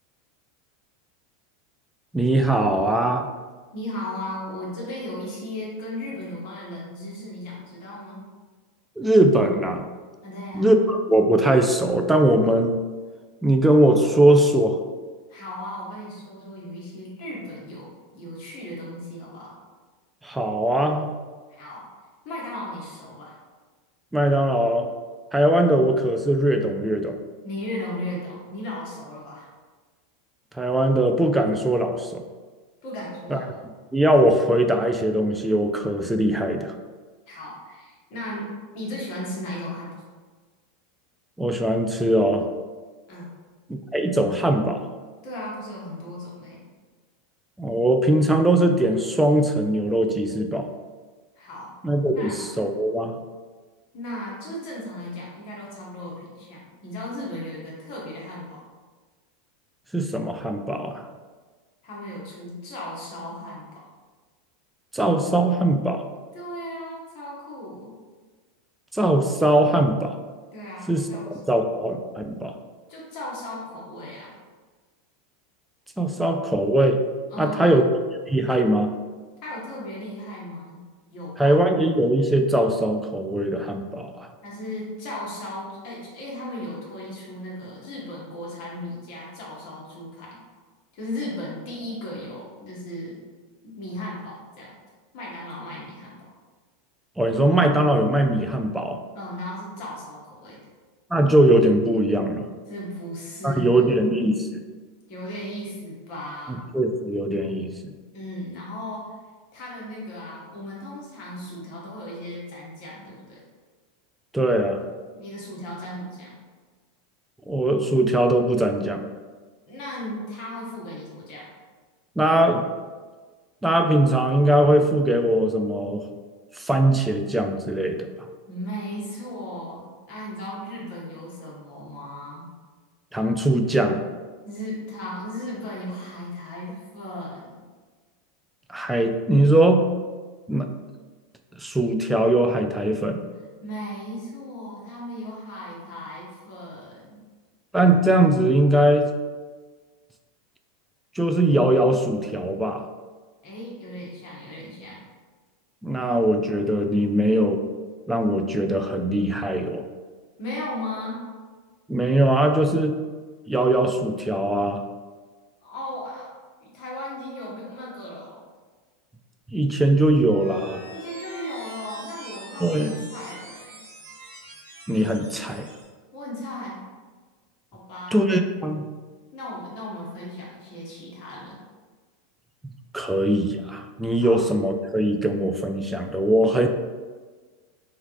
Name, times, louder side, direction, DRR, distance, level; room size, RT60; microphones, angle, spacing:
voice 1, 2.1-3.3 9.0-9.9 10.5-12.8 13.4-14.8 20.2-21.1 24.1-24.9 25.3-27.2 30.6-32.2 33.3-33.4 33.9-36.7 41.4-42.4 43.7-44.9 47.6-50.7 51.8-53.2 59.9-61.0 64.9-66.0 68.9-70.2 70.9-72.5 76.0-77.0 77.4-77.8 78.3-78.9 81.4-84.3 97.2-99.0 101.1-102.5 103.4-104.6 106.7-107.7 114.3-114.8 117.5-119.0 122.2-122.6 123.6-126.0 126.6-128.1 133.1-134.0 138.7-139.9 140.5-140.7 141.6-143.2 147.7-149.1 151.2-152.8 155.8-157.6 158.1-159.8 161.9-163.0 163.5-164.8 169.5-170.8 172.6-172.9 174.9-175.7 178.1-178.8 182.9-186.7, right 1 dB, 5° right, 4 dB, 0.3 m, -21 dB
voice 2, 3.7-8.3 10.2-10.7 15.3-17.9 18.1-19.5 21.5-21.9 22.2-23.4 27.4-29.5 32.8-33.5 37.3-40.0 43.1-43.3 45.2-46.6 51.3-51.8 52.1-52.5 53.9-58.6 61.8-63.8 66.3-68.0 70.5-71.3 72.9-74.3 77.3-77.8 79.4-80.8 81.1-81.6 84.4-90.4 90.9-93.1 93.6-94.7 95.1-96.2 99.1-100.6 102.7-104.0 105.1-106.6 108.1-109.2 109.5-113.4 115.1-116.4 119.6-121.5 128.5-132.5 134.4-137.6 143.4-147.2 153.4-155.0 160.4-161.3 165.6-166.3 166.6-168.4 170.9-173.9 176.1-176.9 177.7-178.2 179.3-181.6 184.2-184.4, left 1 dB, 55° left, -4 dB, 1.2 m, -36 dB
sound 1, 169.9-175.8, right 1 dB, 85° right, 1.0 m, -43 dB
3.2 x 2.4 x 3.0 m, 1.4 s
hypercardioid pair, 95°, 0 cm